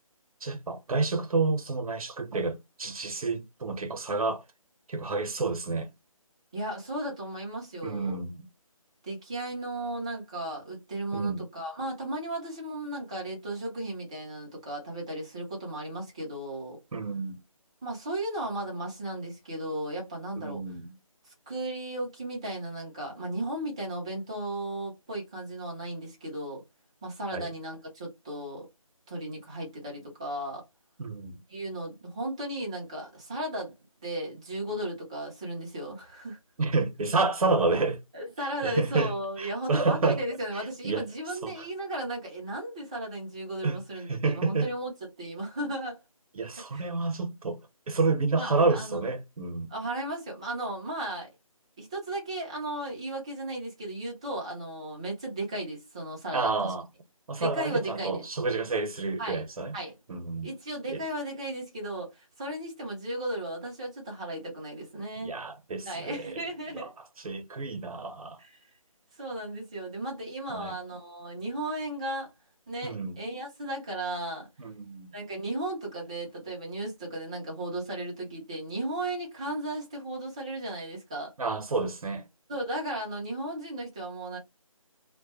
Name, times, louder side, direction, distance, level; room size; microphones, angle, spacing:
voice 1, 0.4-4.4 4.9-5.9 7.8-8.5 11.1-11.4 16.9-17.4 20.3-21.0 27.3-27.5 31.0-31.4 36.6-38.0 38.6-39.1 39.4-40.2 40.5-41.0 41.4-41.5 43.6-43.8 44.1-44.7 46.3-47.6 47.9-49.7 56.3-56.9 57.3-59.7 60.1-60.5 60.9-61.0 65.2-66.4 66.7-66.9 67.2-68.4 70.5-70.7 72.8-73.2 74.6-75.1 81.4-82.3, right 3 dB, 75° right, 0.7 m, -29 dB
voice 2, 6.5-8.2 9.0-16.8 17.8-20.6 21.3-26.6 27.0-28.7 29.1-30.6 31.5-33.7 34.0-36.4 38.1-44.9 45.2-46.0 46.7-46.8 48.3-49.0 49.7-51.3 51.8-56.7 57.4-58.2 59.2-59.4 59.7-60.0 60.4-65.4 65.8-66.9 68.4-68.6 69.1-72.3 72.7-74.5 75.1-81.3 82.5-84.4, right 1 dB, 10° right, 0.4 m, -35 dB
2.1 x 2.1 x 2.8 m
figure-of-eight pair, 165°, 18 cm